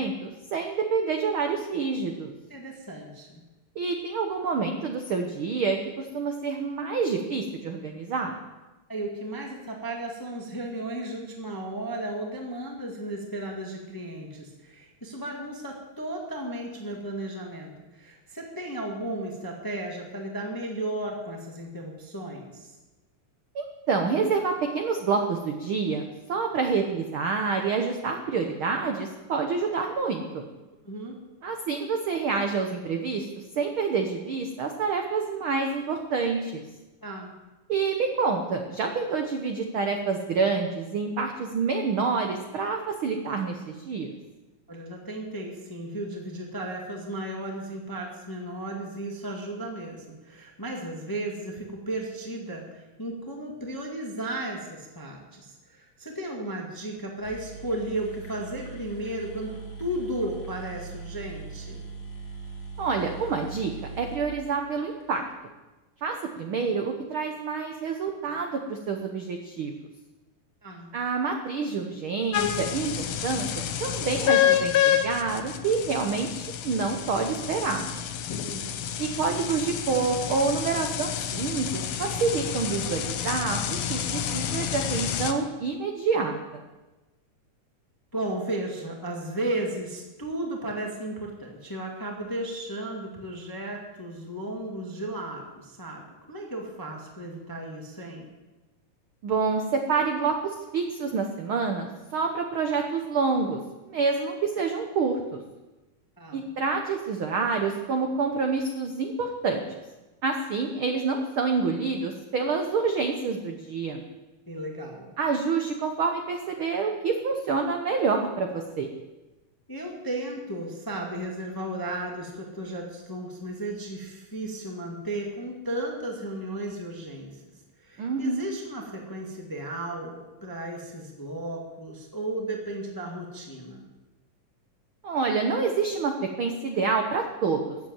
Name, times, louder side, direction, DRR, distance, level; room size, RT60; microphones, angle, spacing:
voice 1, 0.0-2.3 3.7-8.4 23.5-30.5 31.4-36.6 37.7-44.1 62.8-65.2 66.0-69.7 70.9-77.9 79.0-86.6 99.2-103.6 103.9-105.4 106.3-109.6 110.2-114.0 115.2-118.9 128.0-128.5 135.0-137.8, right 4 dB, 75° right, 4 dB, 1.2 m, -27 dB
voice 2, 2.5-3.4 8.9-22.7 30.8-31.2 37.0-37.3 44.7-61.8 70.6-70.9 78.3-78.9 88.1-98.2 106.2-106.5 114.5-115.1 119.7-127.4 127.8-133.8, right 1 dB, 10° left, 0 dB, 1.0 m, -34 dB
sound 1, 56.9-57.0 57.2-65.1, right 4 dB, 40° left, 1.7 m, -41 dB
sound 2, 72.3-85.3, left 10 dB, 70° left, 1.6 m, -28 dB
14.0 x 7.9 x 8.8 m, 1.1 s
omnidirectional pair, 3.9 m